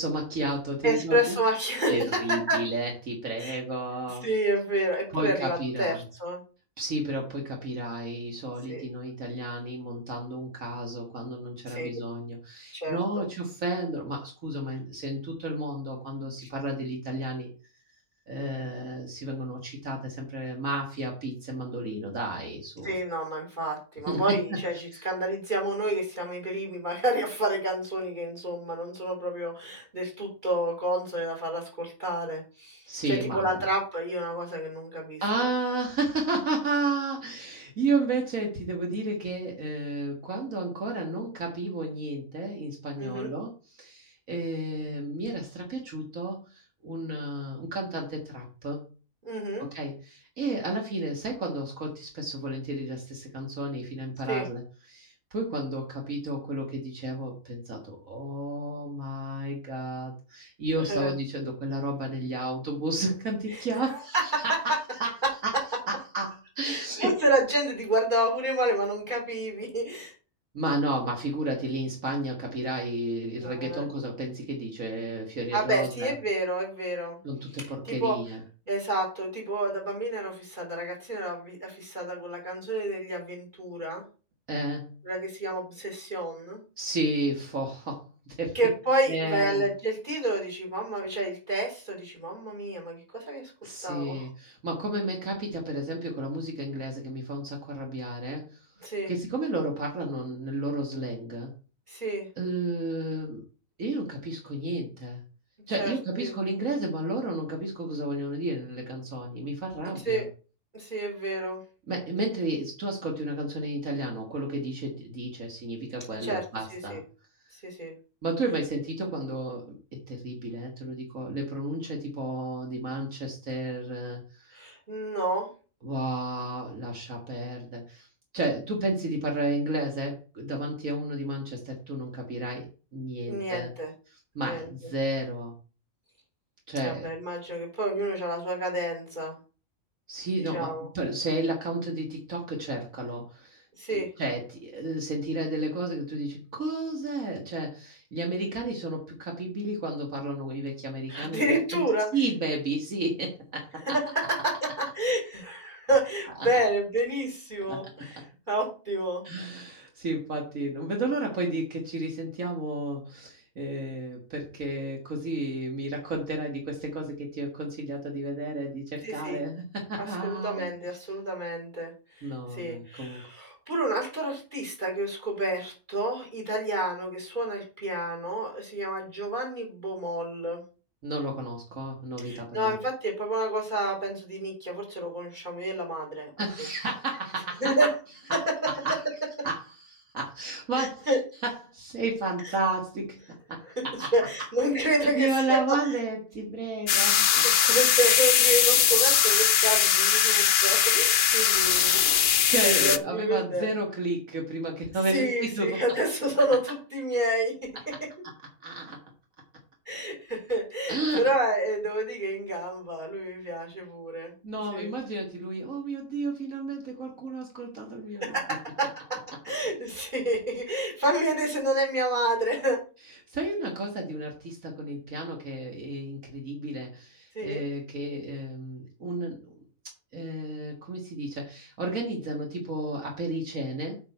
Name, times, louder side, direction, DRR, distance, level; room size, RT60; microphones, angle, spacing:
voice 1, 0.0-1.4 1.9-4.3 5.1-6.0 6.8-17.5 18.3-22.9 24.1-24.4 24.9-25.1 32.9-33.5 35.2-48.9 49.7-64.5 65.0-65.1 65.4-65.5 65.9-67.1 70.5-76.1 77.2-78.4 84.5-85.0 86.8-88.6 89.1-89.7 93.6-101.5 102.4-103.4 103.8-105.2 105.7-110.3 111.9-117.0 118.2-119.8 120.1-124.6 125.8-128.1 128.3-132.7 132.9-133.7 134.1-135.5 136.7-137.1 140.1-151.8 152.1-153.8 156.5-156.6 157.7-157.8 159.2-170.7 172.2-173.2 181.0-182.7 186.4-187.8 188.3-188.4 188.7-188.9 189.4-191.2 191.4-193.2 193.5-194.1 195.1-197.4 201.9-205.8 208.6-209.0 210.9-211.3 214.4-218.4 223.3-229.5 230.1-234.0, right 2 dB, 75° right, 1 dB, 2.1 m, -32 dB
voice 2, 0.8-1.9 2.5-2.6 3.4-3.6 4.1-5.9 6.2-6.4 8.7-8.8 11.7-11.9 12.7-13.3 16.4-16.5 22.8-35.2 43.0-43.3 49.2-49.7 54.3-54.4 60.9-61.1 63.5-63.9 64.3-64.4 66.6-70.1 73.4-73.9 75.5-77.2 77.6-78.2 78.7-84.0 85.0-86.6 88.5-93.5 93.8-94.3 98.8-99.1 101.9-102.3 105.8-106.3 110.0-110.3 110.7-111.6 116.2-116.4 116.7-117.0 117.5-117.9 124.5-125.5 133.3-133.9 134.4-134.7 136.8-139.4 140.4-140.9 143.8-144.1 151.1-152.1 153.9-158.2 158.5-159.2 169.0-169.4 170.0-180.6 182.2-186.3 187.6-187.9 189.4-189.5 190.8-191.2 193.8-195.8 197.3-203.7 205.1-207.7 209.9-214.3 214.7-214.9 218.2-219.2 219.4-222.8 227.3-227.6, right 1 dB, 35° right, -2 dB, 4.3 m, -29 dB
sound 1, 196.9-203.0, left 9 dB, 55° left, 0.8 m, -21 dB
8.6 x 5.5 x 5.5 m, 0.35 s
omnidirectional pair, 1.4 m